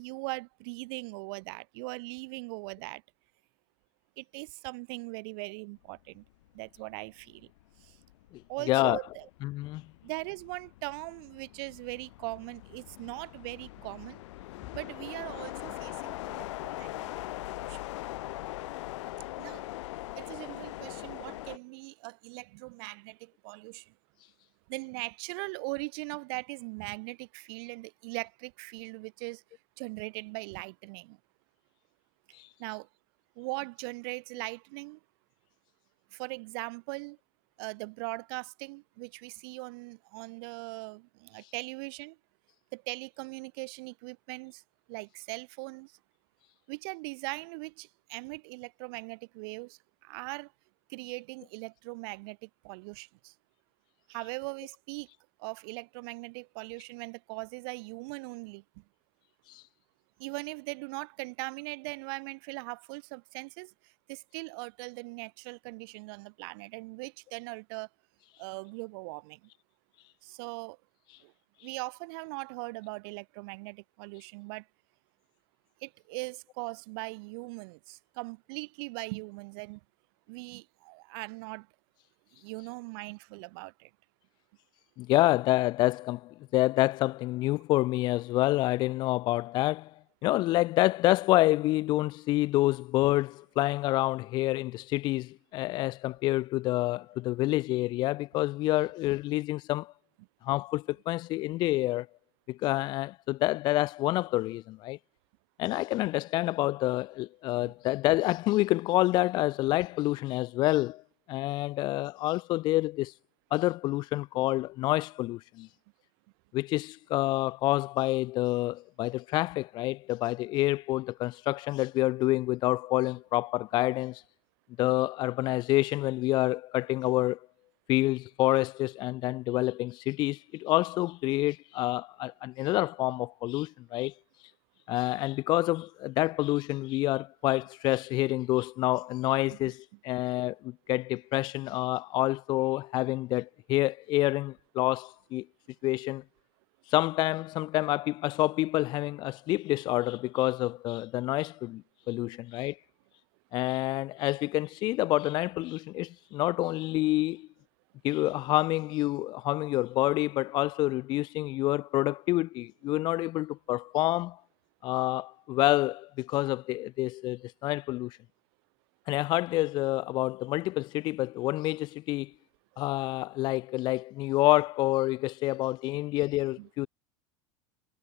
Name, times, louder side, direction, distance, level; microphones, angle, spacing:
voice 1, 0.0-3.0 4.2-6.2 6.5-7.5 7.9-8.0 8.5-9.3 10.0-14.2 14.7-17.1 17.4-17.8 19.4-19.6 20.2-23.9 24.7-29.4 29.8-31.2 32.6-32.9 33.4-35.0 36.1-37.2 37.6-42.2 42.7-44.6 44.9-45.9 46.7-50.5 50.9-53.3 54.1-55.1 55.4-58.6 60.2-63.7 64.1-67.9 68.4-69.4 70.2-70.8 71.2-71.3 71.6-74.6 75.8-79.8 80.3-81.7 82.4-83.9 107.6-107.7 176.6-176.7, right 29 dB, 50° right, 2.4 m, -40 dB
sound 1, 6.6-6.8 7.2-21.6, left 18 dB, 75° left, 1.7 m, -41 dB
voice 2, 8.7-9.0 9.4-9.8 32.3-32.5 41.4-41.5 59.5-59.7 71.1-71.2 71.6-71.7 85.0-89.9 90.2-99.9 100.4-102.1 102.5-105.0 105.6-111.0 111.3-113.1 113.5-115.7 116.5-124.2 124.8-127.4 127.9-134.5 134.9-145.5 145.8-146.2 146.9-152.8 153.5-157.5 158.0-164.4 164.8-168.2 169.1-172.3 172.8-176.9, left 17 dB, 30° left, 0.6 m, -28 dB
supercardioid pair, 180°, 15 cm